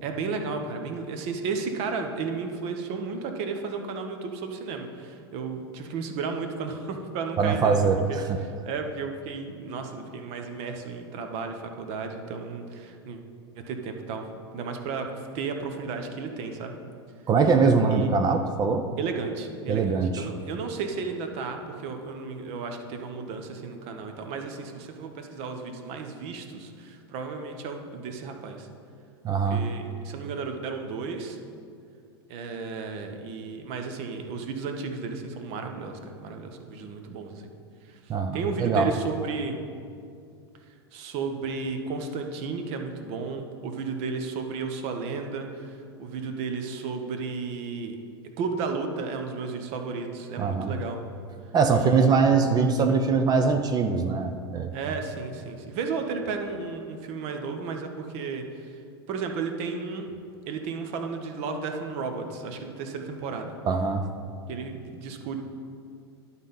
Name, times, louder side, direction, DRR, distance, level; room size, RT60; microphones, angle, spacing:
voice 1, 0.0-7.8 8.1-13.2 13.5-14.3 14.5-15.1 15.3-16.7 17.9-18.1 19.0-28.7 29.5-31.4 32.3-37.5 37.8-38.0 38.3-39.6 40.9-48.0 48.4-51.0 51.7-52.1 54.7-58.7 59.1-60.1 60.5-63.6 64.5-65.4, right 4 dB, 50° right, 5 dB, 1.0 m, -33 dB
voice 2, 7.4-8.4 17.3-18.8 19.7-20.3 29.2-29.6 38.1-38.9 50.4-50.7 51.5-54.7 63.7-64.1, right 5 dB, 30° right, 7 dB, 0.5 m, -22 dB
11.0 x 4.0 x 5.6 m, 2.4 s
hypercardioid pair, 90°, 14 cm